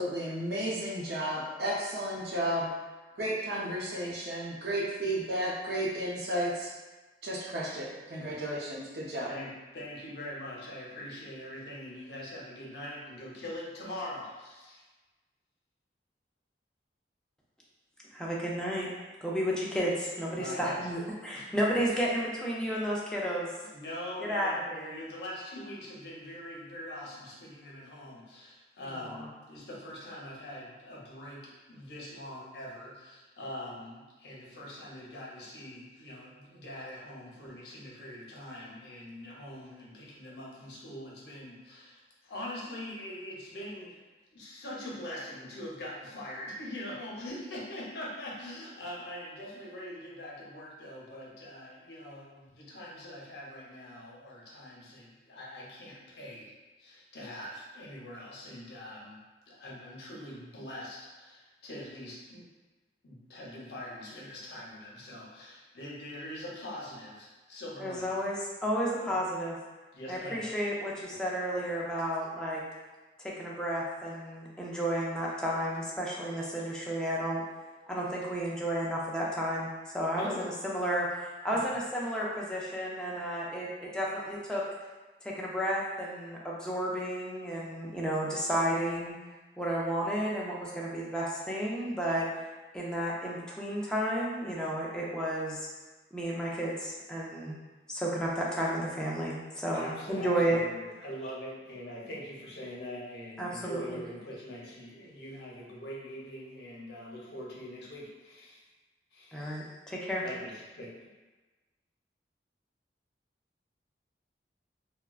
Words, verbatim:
The amazing job, excellent job, great conversation, great feedback, great insights, just crushed it. Congratulations, good job. Thank, thank you very much. I appreciate everything, and you guys have a good night and go kill it tomorrow. Have a good night. Go be with your kids. Nobody's stopping you. Nobody's getting between you and those kiddos. No. Get out of here. The last two weeks have been very, very awesome spending them at home. Um, it's the first time I've had a break this long ever, um, and the first time they've gotten to see, you know, dad at home for an extended period of time, and home and picking them up from school. It's been, honestly, it's been such a blessing to have gotten fired, you know. um, I'm definitely ready to get back to work though, but uh, you know, the times that I've had right now are times that I, I can't pay to have anywhere else, and um, I'm, I'm truly blessed to at least have been fired and spend this time with them. So there, there is a positive silver. There's always always a positive. Yes, I appreciate what you said earlier about like taking a breath and enjoying that time, especially in this industry. I don't I don't think we enjoy enough of that time. So I was in a similar I was in a similar position, and uh, it, it definitely took taking a breath and absorbing and, you know, deciding what I wanted and what was going to be the best thing. But in that in-between time, you know, it, it was me and my kids and soaking up that time with the family. So enjoy it. I love it, and I thank you for saying that. And absolutely. Looking what's next. You have a great evening, and uh, look forward to you next week. All right. Take care. Thank you.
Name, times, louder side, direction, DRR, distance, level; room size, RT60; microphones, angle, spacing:
voice 1, 0.0-2.7 3.2-6.7 7.2-9.3, right 1 dB, 65° right, -3 dB, 0.6 m, -33 dB
voice 2, 9.3-14.8 20.3-20.9 21.3-21.6 23.7-56.5 56.8-62.4 63.0-68.2 69.0-69.1 69.9-70.5 80.1-80.5 81.5-81.6 99.7-108.6 109.1-109.6 110.2-111.1, left 1 dB, 70° left, -4 dB, 0.7 m, -43 dB
voice 3, 18.1-18.9 19.2-23.5 24.3-24.9 28.9-29.2 67.8-69.5 70.1-72.6 73.2-77.4 77.9-79.7 79.9-84.6 85.2-89.2 89.6-92.3 92.7-95.7 96.1-97.5 97.9-100.6 103.4-104.0 109.3-110.2, equal, 5° left, -5 dB, 0.4 m, -32 dB
3.6 x 2.1 x 2.3 m, 1.2 s
head